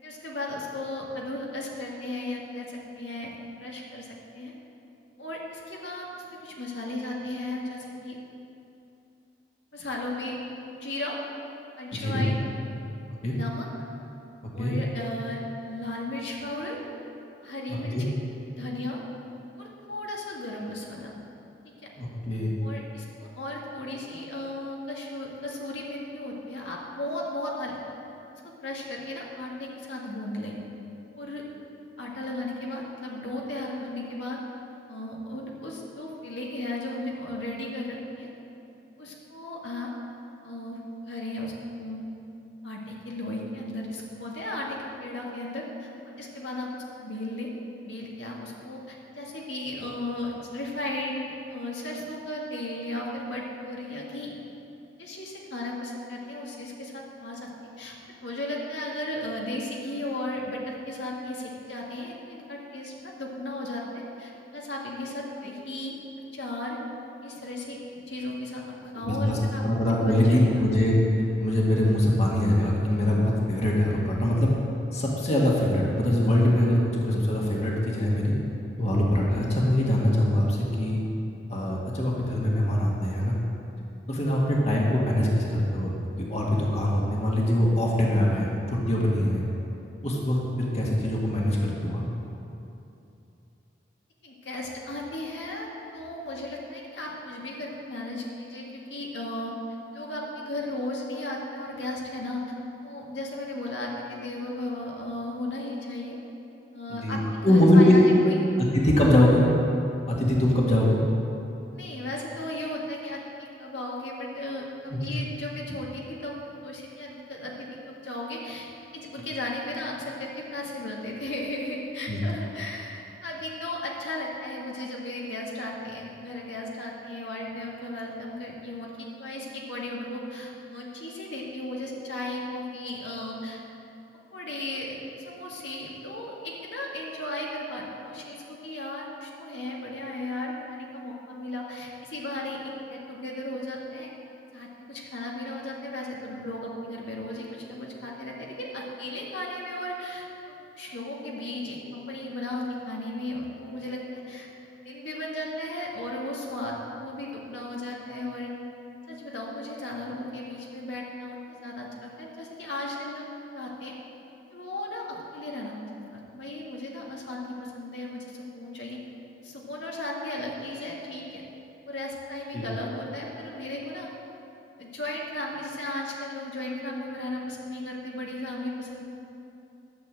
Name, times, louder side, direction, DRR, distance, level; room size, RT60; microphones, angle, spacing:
voice 1, 0.0-4.5 5.2-8.2 9.7-10.4 10.8-11.2 11.8-12.4 13.3-13.7 14.5-16.8 17.4-18.2 18.5-19.0 19.6-21.1 21.6-21.9 22.6-27.8 28.6-30.6 31.1-31.5 32.0-34.4 34.9-38.3 39.0-39.9 40.4-40.8 41.1-42.0 42.6-45.9 46.2-47.5 47.8-54.3 55.0-57.5 57.8-57.9 58.2-66.0 66.3-66.8 67.2-70.6 94.2-99.5 99.9-102.5 102.8-106.2 106.7-108.4 111.7-116.4 116.6-118.7 118.9-133.6 134.3-135.0 135.2-144.1 144.5-154.5 154.8-158.5 159.1-163.3 163.5-163.9 164.5-169.0 169.4-171.4 171.9-174.1 174.8-179.0, left 1 dB, 85° left, -2 dB, 1.9 m, -35 dB
voice 2, 11.9-12.3 13.2-13.4 14.6-14.7 17.7-18.0 22.0-22.5 69.0-71.0 71.4-74.5 74.9-78.3 78.8-81.0 81.5-83.3 84.1-85.9 86.2-89.4 90.0-92.0 106.9-107.2 107.4-107.9 108.6-109.4 110.1-111.0 114.9-115.0 122.1-122.2 172.5-172.6, left 1 dB, 40° left, -3 dB, 1.7 m, -23 dB
12.5 x 6.8 x 7.7 m, 2.8 s
head